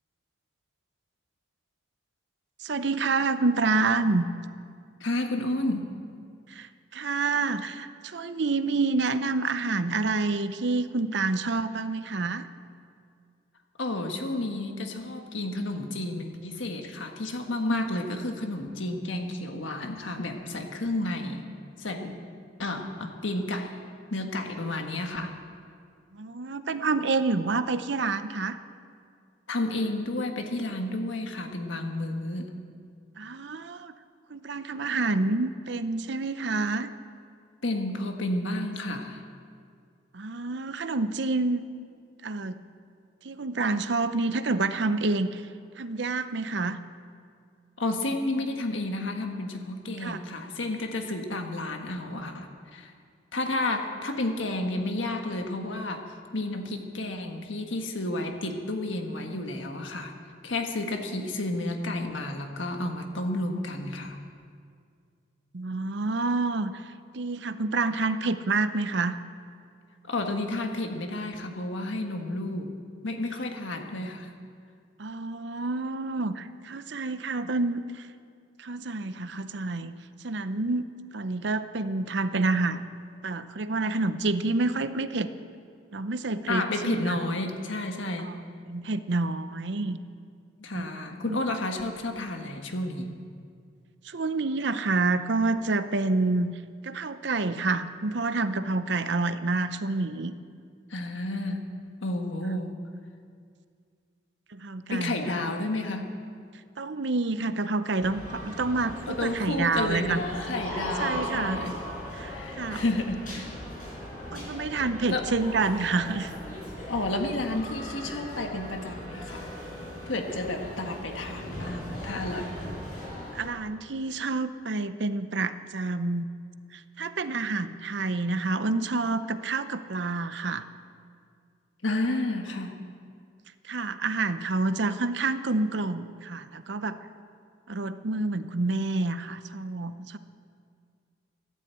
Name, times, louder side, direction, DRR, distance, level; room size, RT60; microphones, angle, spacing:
voice 1, 2.6-4.2 6.5-12.5 26.1-28.6 33.2-33.9 34.3-36.9 40.1-41.6 42.2-42.6 43.2-45.4 45.8-46.8 50.0-50.2 65.5-69.2 75.0-78.1 78.6-79.9 80.2-82.8 83.2-85.3 85.9-87.2 88.2-88.3 88.7-90.0 90.7-90.9 91.2-91.4 94.0-100.3 104.5-105.2 106.8-110.2 111.0-111.7 112.1-112.8 114.3-116.3 123.3-126.3 126.7-130.6 133.6-137.0 137.7-140.2, right 3 dB, 65° right, 12 dB, 0.7 m, -28 dB
voice 2, 5.0-5.9 13.8-21.4 21.8-22.2 22.6-23.7 24.1-25.3 29.5-32.5 37.6-39.2 47.8-52.9 53.3-60.1 60.4-64.2 70.1-72.7 73.0-74.3 86.5-88.4 90.6-93.1 100.9-101.7 102.0-102.8 104.9-106.1 109.1-111.8 112.3-113.5 115.1-115.3 116.9-119.5 120.1-122.5 131.8-132.8, left 2 dB, 85° left, 4 dB, 1.5 m, -31 dB
sound 1, 108.0-123.5, equal, 45° left, 5.4 m, -38 dB
13.5 x 11.5 x 8.3 m, 2.2 s
head